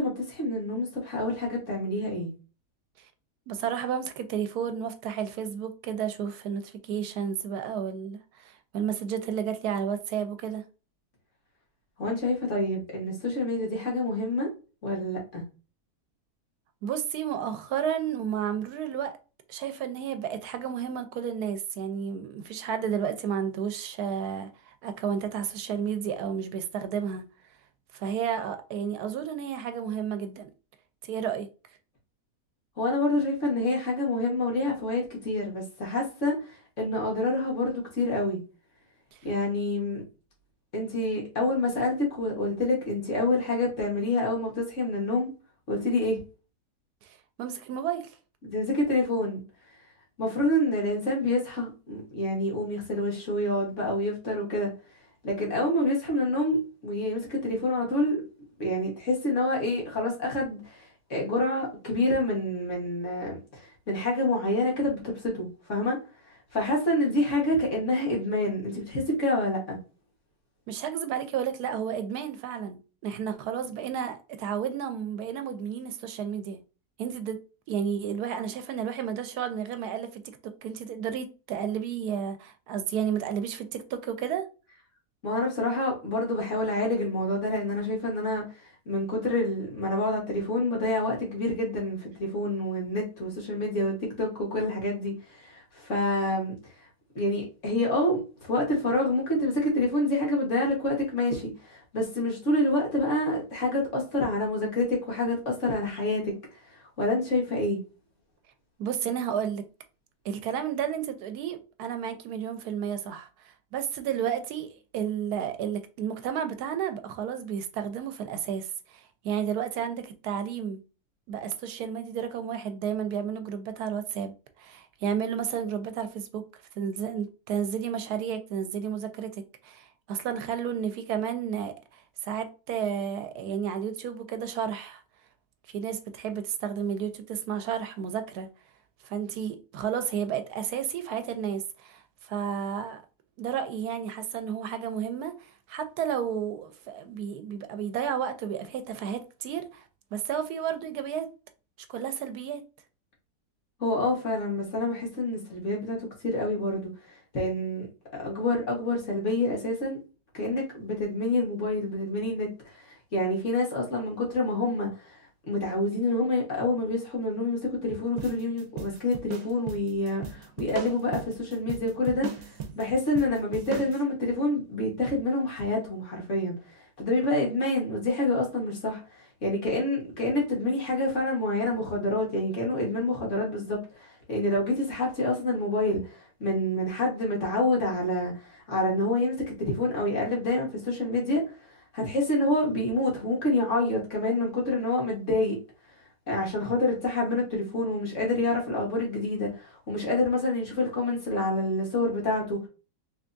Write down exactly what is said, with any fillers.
لما بتصحي من النوم الصبح اول حاجة بتعمليها ايه؟ بصراحة بمسك التليفون وافتح الفيسبوك كده اشوف النوتيفيكيشنز بقى وال... والمسجات اللي جات لي على الواتساب وكده. هو انت شايفة طيب ان السوشيال ميديا دي حاجة مهمة ولا لأ؟ بصي مؤخرا ومع مرور الوقت شايفة ان هي بقت حاجة مهمة لكل الناس، يعني مفيش حد دلوقتي ما عندوش آه، اكونتات على السوشيال ميديا او مش بيستخدمها. فهي آه، يعني اظن ان هي حاجة مهمة جدا. إنت ايه رأيك؟ هو انا برضو شايفة ان هي حاجة مهمة وليها فوائد كتير، بس حاسة ان اضرارها برضو كتير قوي. يعني انتي اول ما سألتك وقلتلك انتي اول حاجة بتعمليها اول ما بتصحي من النوم قلتلي ايه؟ بمسك الموبايل. بتمسكي التليفون. مفروض ان الانسان بيصحى يعني يقوم يغسل وشه ويقعد بقى ويفطر وكده، لكن اول ما بيصحى من النوم ويمسك التليفون على طول، يعني تحس ان هو ايه، خلاص اخد جرعة كبيرة من من من حاجة معينة كده بتبسطه، فاهمة؟ فحاسة ان دي حاجة كأنها ادمان. انتي بتحسي بكده ولا لأ؟ مش هكذب عليكي واقولك لا، هو ادمان فعلا. احنا خلاص بقينا اتعودنا، بقينا مدمنين السوشيال ميديا. انت د... يعني الواحد، انا شايفه ان الواحد ما يقدرش يقعد من غير ما يقلب في التيك توك. انت تقدري تقلبي آه، قصدي يعني ما تقلبيش في التيك توك وكده. ما انا بصراحة برضو بحاول اعالج الموضوع ده، لان انا شايفة ان انا من كتر ال- ما انا بقعد على التليفون بضيع وقت كبير جدا في التليفون والنت والسوشيال ميديا والتيك توك وكل الحاجات دي. ف يعني هي اه في وقت الفراغ ممكن تمسكي التليفون، دي حاجة بتضيع لك وقتك ماشي، بس مش طول الوقت بقى حاجة تأثر على مذاكرتك وحاجة تأثر على حياتك. ولا انت شايفة ايه؟ بصي انا هقولك، الكلام ده اللي انت بتقوليه انا معاكي مليون في المية صح. بس دلوقتي ال- ال- المجتمع بتاعنا بقى خلاص بيستخدمه في الاساس. يعني دلوقتي عندك التعليم، بقى السوشيال ميديا دي رقم واحد. دايما بيعملوا جروبات على الواتساب، يعملوا مثلا جروبات على الفيسبوك، تنزل- تنزلي مشاريعك، تنزلي مذاكرتك. اصلا خلوا ان في كمان ساعات آه، يعني على اليوتيوب وكده شرح. في ناس بتحب تستخدم اليوتيوب تسمع شرح مذاكرة. فانتي خلاص هي بقت أساسي في حياة الناس. ف ده رأيي، يعني حاسة ان هو حاجة مهمة. حتى لو ف- بي- بيبقى بيضيع وقت وبيبقى فيها تفاهات كتير، بس هو فيه برضه إيجابيات، مش كلها سلبيات. هو اه فعلا، بس انا بحس ان السلبيات بتاعته كتير قوي برضو، لان اكبر اكبر سلبية اساسا كأنك بتدمني الموبايل، بتدمني النت. يعني في ناس اصلا من كتر ما هم متعودين ان هم اول ما بيصحوا من النوم يمسكوا التليفون وطول اليوم يبقوا ماسكين التليفون وي... ويقلبوا بقى في السوشيال ميديا وكل ده. بحس ان لما بيتاخد منهم التليفون بيتاخد منهم حياتهم حرفيا، فده بيبقى ادمان، ودي حاجة اصلا مش صح. يعني كأن كأنك بتدمني حاجة فعلا معينة، مخدرات، يعني كأنه ادمان مخدرات بالظبط. لان لو جيتي سحبتي اصلا الموبايل من من حد متعود على على ان هو يمسك التليفون او يقلب دايما في السوشيال ميديا، هتحس ان هو بيموت وممكن يعيط كمان من كتر ان هو متضايق، عشان خاطر اتسحب منه التليفون ومش قادر يعرف الاخبار الجديده، ومش قادر مثلا يشوف الكومنتس اللي على الصور بتاعته.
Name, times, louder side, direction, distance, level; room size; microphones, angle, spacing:
voice 1, 0.0-2.3 12.0-14.5 14.8-15.4 32.8-36.4 36.8-38.4 39.2-40.0 40.7-45.3 45.7-46.2 48.4-49.4 50.2-54.7 55.2-58.2 58.6-63.4 63.9-66.0 66.5-69.8 85.2-88.4 88.9-95.2 95.4-96.5 97.1-98.2 98.5-101.4 101.7-106.3 107.0-107.8 153.8-156.9 157.3-157.9 158.1-160.0 160.3-162.8 163.1-165.2 165.5-172.3 172.7-176.6 177.0-179.0 179.4-186.0 186.4-191.5 191.9-195.6 196.3-202.7, left 2 dB, 55° left, 1.6 m, -27 dB
voice 2, 3.5-10.6 16.8-19.1 19.5-27.2 27.9-30.5 31.0-31.5 39.1-39.2 47.0-48.2 70.7-76.6 77.0-77.4 77.7-84.5 108.8-109.6 110.2-120.8 121.3-126.4 126.8-135.0 135.7-138.5 139.0-143.0 143.4-149.8 150.1-151.3 151.9-152.6, right 8 dB, 90° right, 1.1 m, -32 dB
surf-quiet-loop, 168.2-174.0, right 6 dB, 70° right, 1.1 m, -37 dB
3.4 x 3.3 x 2.5 m
omnidirectional pair, 1.6 m